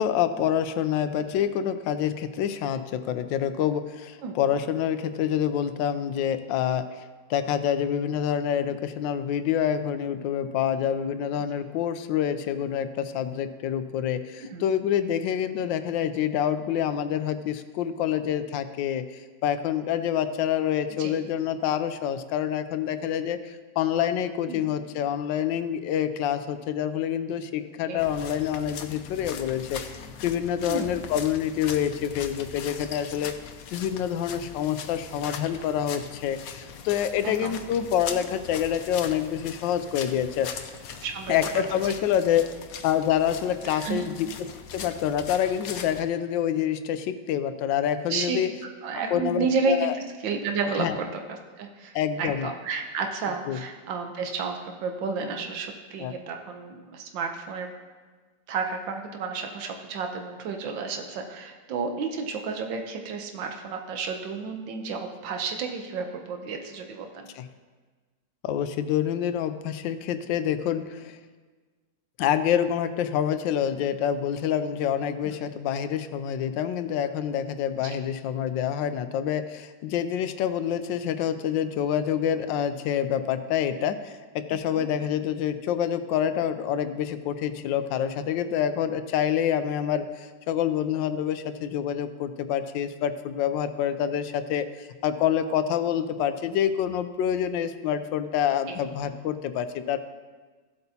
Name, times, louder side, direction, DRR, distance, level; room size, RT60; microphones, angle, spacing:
voice 1, 0.0-6.9 7.3-19.0 19.4-29.8 30.2-33.3 33.7-40.5 41.3-42.4 42.8-44.3 44.7-48.5 49.1-49.9 50.8-50.9 51.9-52.5 53.5-53.6 56.0-56.1 67.3-67.5 68.4-71.2 72.2-100.0, left 9 dB, 85° left, 10 dB, 1.3 m, -27 dB
sound 1, 28.0-46.0, left 7 dB, 65° left, 0.9 m, -40 dB
voice 2, 30.6-31.0 37.2-37.6 41.0-41.9 43.6-44.1 48.1-48.4 48.8-51.1 51.6-57.7 58.5-67.3 75.2-75.4 84.7-84.9 98.7-98.8, right 5 dB, 90° right, 4 dB, 1.5 m, -31 dB
15.0 x 7.9 x 2.8 m, 1.4 s
omnidirectional pair, 2.0 m